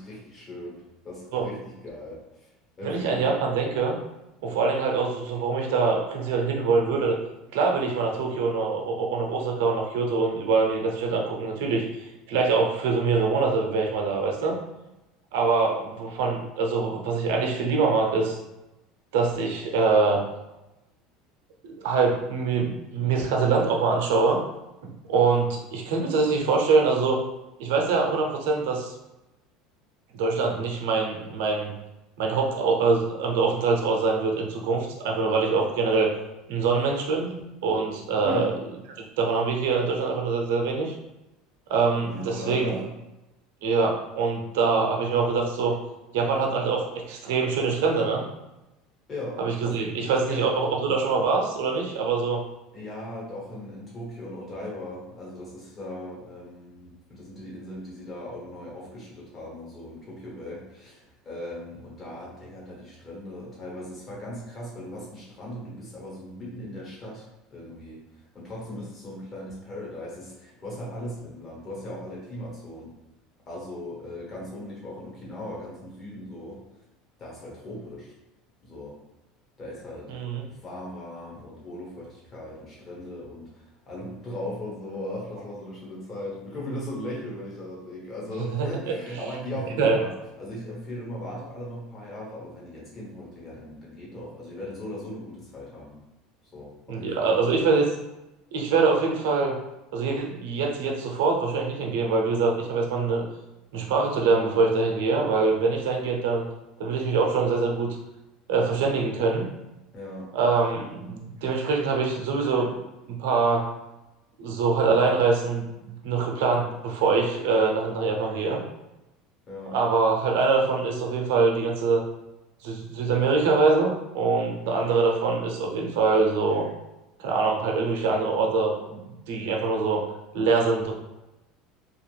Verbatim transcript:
Richtig schön. Das ist So, richtig geil. wenn ich Ähm, an Japan denke, und vor allen Dingen halt auch so, so, warum ich da prinzipiell hinwollen würde, klar will ich mal nach Tokio und nach, und nach Osaka und nach Kyoto und überall mir das Städte angucken, natürlich. Vielleicht auch für so mehrere Monate wäre ich mal da, weißt du? Aber wovon, also was ich eigentlich viel lieber mag, ist, dass ich äh, halt mir, mir das ganze Land auch mal anschaue. Und ich könnte mir tatsächlich vorstellen, also ich weiß ja hundert Prozent, dass Deutschland nicht mein, mein, mein Hauptaufenthaltsort sein wird in Zukunft, einfach nur weil ich auch generell ein Sonnenmensch bin. Und äh, hm. davon haben wir hier in Deutschland einfach sehr, sehr wenig. Ähm, Ja, ja. deswegen, ja, und da habe ich mir auch gedacht, so, Japan hat halt auch extrem schöne Strände, ne? Ja. Habe ich gesehen. Ich weiß nicht, ob, ob du da schon mal warst oder nicht, aber so, Ja, auch in, in Tokio und Odaiba. Also das ist da, ähm, das sind die Inseln, die sie da auch neu aufgeschüttet haben und so im Tokyo Bay. Ähm, und da, Digga, da die Strände teilweise, es war ganz krass, weil du hast einen Strand und du bist aber so mitten in der Stadt irgendwie. Und trotzdem ist es so ein kleines Paradise. Es, du hast halt alles im Land. Du hast ja auch alle Klimazonen. Also äh, ganz unten, ich war auch in Okinawa, ganz im Süden so. Da ist halt tropisch. So. Da ist halt mhm. warm, warm und hohe Luftfeuchtigkeit und Strände und alle drauf und so. Ach, das war so eine schöne Zeit. Ich bekomme wieder so ein Lächeln, wenn ich daran denke. Also, aber geh auch Ja. immer. Also ich empfehle immer, wartet alle noch ein paar Jahre, aber wenn ihr jetzt gehen wollt, Digga, dann, dann geht doch. Also ihr werdet so oder so eine gute Zeit haben. So. Ja, also ich werde jetzt, ich werde auf jeden Fall, also je- jetzt, jetzt sofort wahrscheinlich nicht hingehen, weil wie gesagt, ich habe erstmal eine, eine Sprache zu lernen, bevor ich dahin gehe, weil wenn ich dahin gehe, dann, dann will ich mich auch schon sehr, sehr gut äh, verständigen können. Ja. Ähm, dementsprechend habe ich sowieso ein paar so halt Alleinreisen noch geplant, bevor ich äh, nach, nach Japan gehe. Ja. Aber halt einer davon ist auf jeden Fall die ganze Sü Südamerika-Reise und eine andere davon ist auf jeden Fall so, keine Ahnung, halt irgendwelche andere Orte, die einfach nur so leer sind.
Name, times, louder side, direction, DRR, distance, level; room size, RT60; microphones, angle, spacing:
voice 1, 0.0-2.5 2.8-3.2 38.2-38.6 41.9-42.9 49.1-49.8 50.1-50.5 52.7-72.9 73.5-76.6 77.2-78.1 78.6-79.0 79.6-80.1 80.5-96.0 96.4-97.4 109.9-110.3 119.5-119.8, left 1 dB, 25° left, -5 dB, 1.1 m, -38 dB
voice 2, 2.8-4.0 4.4-7.2 7.5-14.5 15.3-18.4 19.1-20.2 21.6-24.4 24.8-27.2 27.6-28.9 30.1-31.7 32.2-36.1 36.5-37.3 37.6-38.5 39.2-40.9 41.7-42.7 43.6-45.8 46.1-48.2 49.4-52.4 80.1-80.5 88.5-88.7 89.8-90.0 96.9-97.9 98.5-99.6 99.9-103.2 103.7-106.4 106.8-108.0 108.5-109.5 110.3-112.7 113.1-113.7 114.4-118.6 119.7-122.0 122.6-126.7 127.2-130.0 130.3-130.9, right 4 dB, 85° right, 1 dB, 0.6 m, -24 dB
2.5 x 2.3 x 3.3 m, 0.96 s
supercardioid pair, 140°, 0 cm